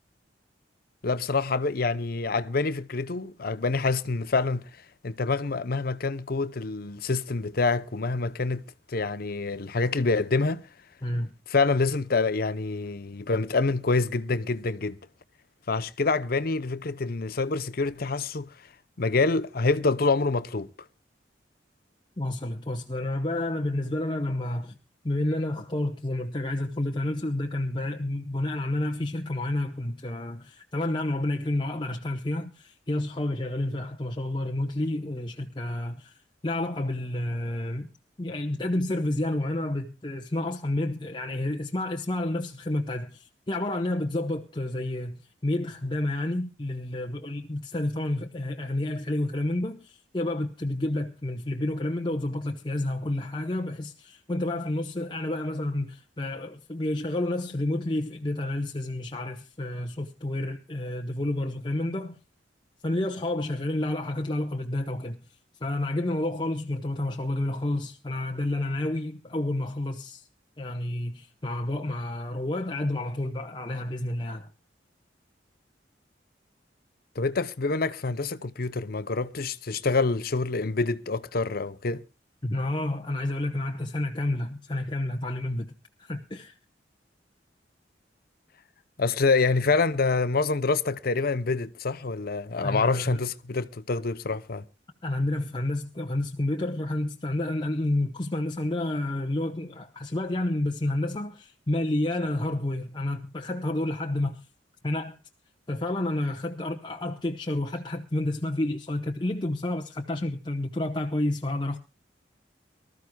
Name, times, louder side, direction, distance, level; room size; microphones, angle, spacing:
voice 1, 1.0-4.6 5.0-8.6 8.9-10.6 11.5-15.0 15.7-18.5 19.0-20.7 77.2-82.0 89.0-94.6, left 3 dB, 55° left, 0.7 m, -26 dB
voice 2, 11.0-11.3 22.2-24.8 25.0-36.1 36.4-37.9 38.2-62.2 62.8-65.2 65.6-70.2 70.6-74.5 82.4-85.7 86.0-86.5 92.6-93.2 95.0-104.4 104.8-105.2 105.7-111.8, left 1 dB, 25° left, 0.9 m, -30 dB
24.5 x 13.5 x 2.3 m
head